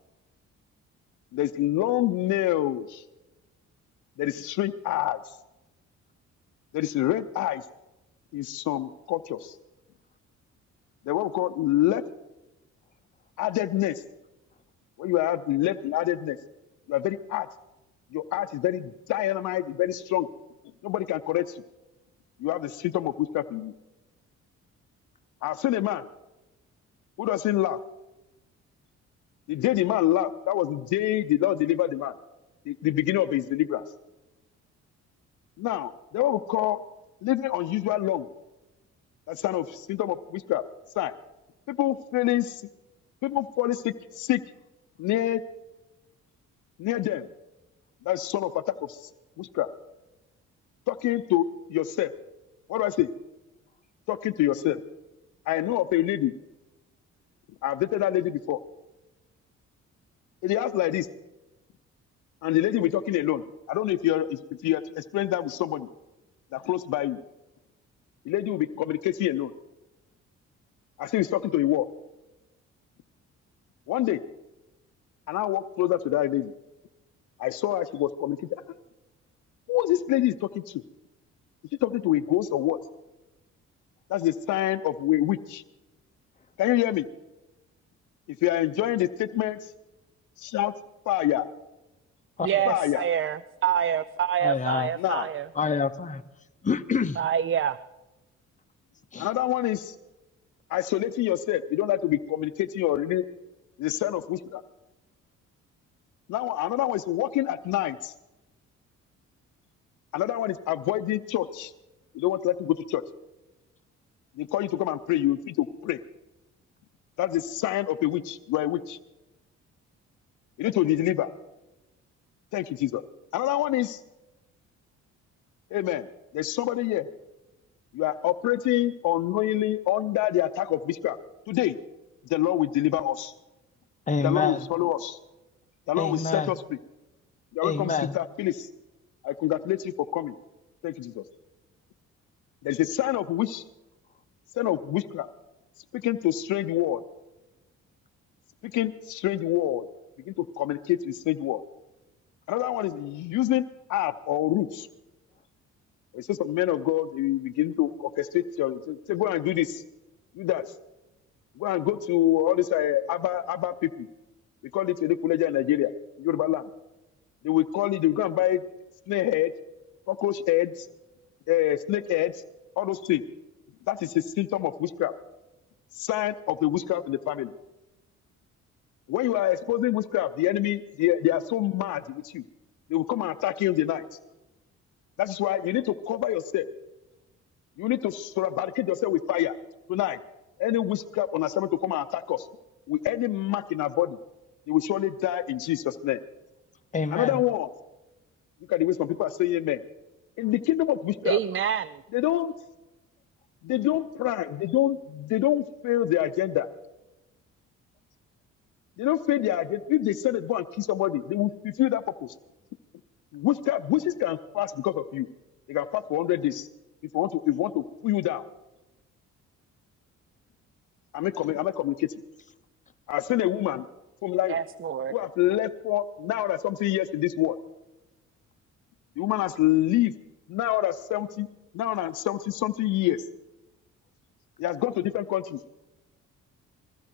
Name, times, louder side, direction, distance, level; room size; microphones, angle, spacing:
voice 1, 1.3-3.0 4.2-5.4 6.7-7.6 8.3-9.6 11.1-12.0 13.4-14.0 15.0-16.4 16.9-17.5 18.1-20.3 20.8-21.6 22.4-23.7 25.4-26.1 27.2-27.8 29.5-32.1 32.7-33.9 35.6-36.8 37.2-38.3 39.3-40.6 41.0-41.1 41.7-42.6 43.2-44.4 45.0-45.4 46.8-47.3 48.1-49.1 49.4-49.7 50.9-52.1 52.7-53.1 54.1-54.8 55.5-56.3 57.6-58.6 60.4-61.1 62.4-65.9 66.5-67.2 68.3-69.5 71.0-71.9 73.9-74.2 75.3-76.5 77.4-78.4 79.7-80.8 81.8-82.8 84.1-85.6 86.6-87.1 88.3-89.7 90.4-90.7 91.1-91.5 92.7-93.1 95.0-95.3 99.2-100.0 100.7-103.2 103.8-104.6 106.3-108.1 110.1-111.7 112.1-113.0 114.4-116.0 117.2-119.0 120.6-121.3 122.5-123.0 123.3-124.0 125.7-126.1 126.3-127.1 127.9-131.2 131.5-131.8 132.3-133.3 134.2-135.2 135.9-136.6 137.5-138.7 139.2-140.3 140.8-141.2 142.6-143.6 144.5-145.3 145.9-147.0 148.6-149.8 150.3-151.6 152.5-153.6 153.9-154.9 156.1-159.8 160.4-160.7 161.6-164.1 164.7-165.9 166.2-166.7 167.4-168.6 169.1-169.5 170.1-170.9 171.5-172.4 172.8-173.2 173.9-175.1 175.9-177.5 179.1-182.4 182.9-184.1 185.2-186.7 187.8-189.5 189.9-190.2 190.6-192.5 192.9-194.2 194.7-196.2 197.1-197.7 198.7-199.8 200.4-201.4 202.1-202.5 203.7-206.7 209.0-212.3 213.3-215.3 215.7-216.7 217.1-218.4 221.1-222.1 223.1-223.9 224.2-224.6 225.1-227.6 229.2-230.1 230.5-231.5 231.7-233.3 234.6-235.6, left 14 dB, 80° left, 0.6 m, -26 dB
voice 2, 92.4-95.5 97.2-97.8 201.2-202.0 224.5-225.1, right 9 dB, 45° right, 0.5 m, -26 dB
voice 3, 94.4-94.9 95.6-96.2 96.6-97.2 99.1-99.3 134.1-134.7 136.0-136.5 137.6-138.2 196.9-197.4, left 5 dB, 25° left, 0.9 m, -27 dB
20.5 x 15.0 x 4.5 m
cardioid pair, 90°, 30 cm